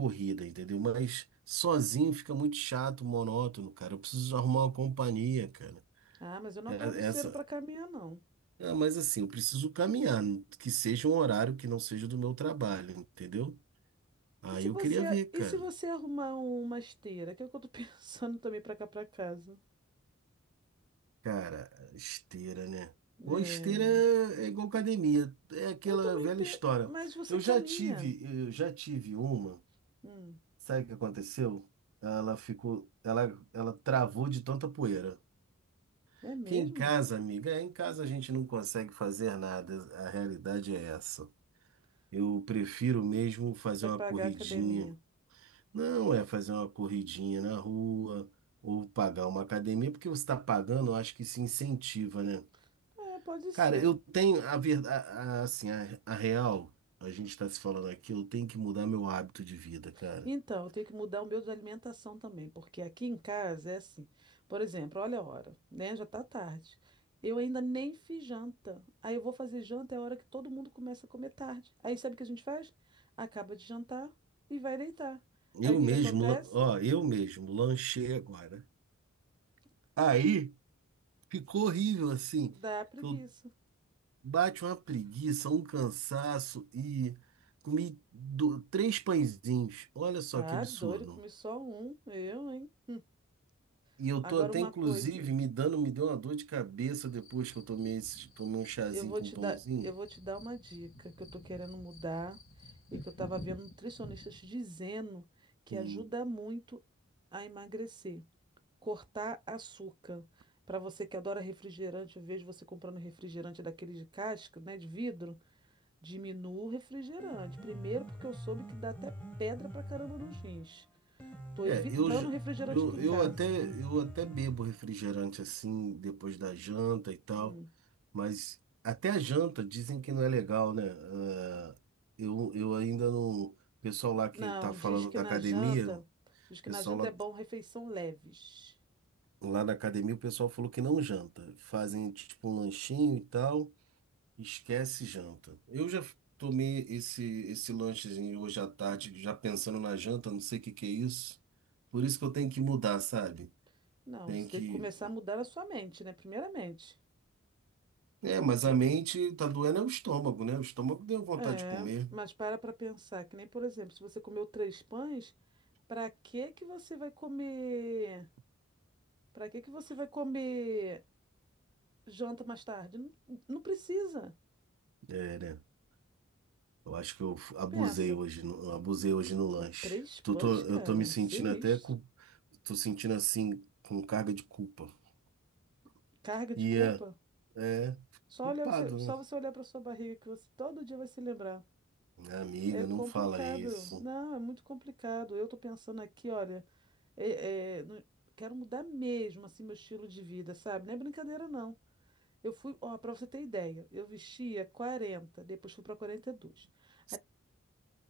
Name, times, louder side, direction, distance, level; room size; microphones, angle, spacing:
voice 1, 0.0-5.8 6.7-7.3 8.6-13.6 14.4-15.6 21.2-22.9 23.3-26.9 27.3-29.6 30.7-31.7 32.0-35.2 36.5-41.3 42.1-44.9 45.7-48.3 48.6-52.5 53.6-56.7 57.0-60.3 75.5-78.6 80.0-80.5 81.3-82.6 83.0-83.2 84.2-87.2 87.6-91.2 94.0-99.9 105.7-106.0 121.7-122.3 122.7-127.6 128.1-128.6 128.8-131.8 132.2-133.5 133.8-136.0 136.7-137.1 139.4-143.7 144.4-146.1 146.4-151.3 151.9-153.5 154.3-154.9 158.2-162.2 175.1-175.6 176.9-179.9 180.3-182.0 182.7-184.9 186.6-187.0 187.6-188.0 188.4-189.1 192.2-194.0 207.1-207.2, right 7 dB, 80° right, 0.3 m, -33 dB
voice 2, 6.2-8.2 14.6-19.6 23.2-24.0 25.8-26.6 26.9-28.1 30.0-30.4 36.2-36.9 43.8-45.0 53.0-53.9 59.9-66.9 67.2-74.1 74.5-75.2 75.6-76.4 82.5-83.3 90.4-93.0 94.2-95.3 98.9-102.4 102.9-105.3 105.7-106.8 107.3-108.3 108.8-110.3 110.7-115.4 116.0-119.1 119.4-120.8 121.6-123.5 127.4-127.7 134.3-136.0 136.5-138.7 154.1-156.9 158.4-158.8 161.4-165.3 165.9-168.3 169.3-171.0 172.1-174.3 177.7-178.2 179.6-181.7 186.2-187.1 188.3-191.6 192.7-196.6 197.2-198.0 198.4-201.8 202.4-207.2, right 2 dB, 20° right, 0.5 m, -40 dB
sound 1, 96.9-104.5, left 1 dB, 80° left, 1.6 m, -51 dB
Piano, 117.0-125.0, equal, 5° left, 1.0 m, -45 dB
5.2 x 2.8 x 2.3 m
head